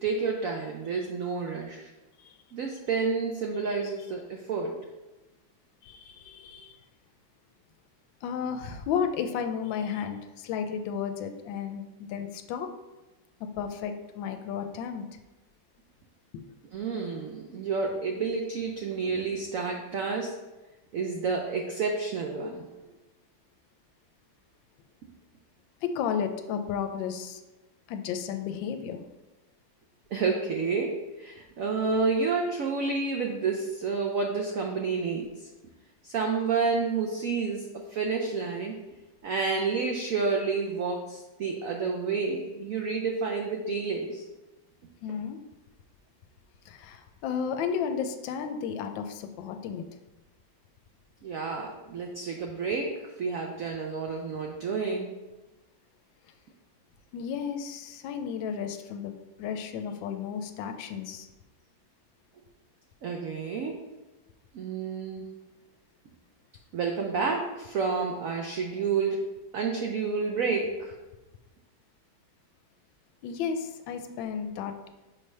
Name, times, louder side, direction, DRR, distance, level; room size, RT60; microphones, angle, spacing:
voice 1, 0.0-1.9 2.5-4.7 16.7-20.3 20.9-22.7 30.1-35.5 36.0-38.8 39.2-44.2 51.2-55.1 63.0-63.8 64.5-65.3 66.7-69.2 69.5-70.9, right 4 dB, 85° right, 1 dB, 0.7 m, -30 dB
voice 2, 5.8-6.8 8.2-12.7 13.4-15.1 16.3-16.4 25.8-27.4 27.9-29.0 45.0-45.4 46.7-49.8 57.1-59.1 59.4-61.3 73.2-74.7, left 7 dB, 80° left, 7 dB, 1.3 m, -33 dB
5.6 x 3.3 x 5.3 m, 1.1 s
omnidirectional pair, 2.2 m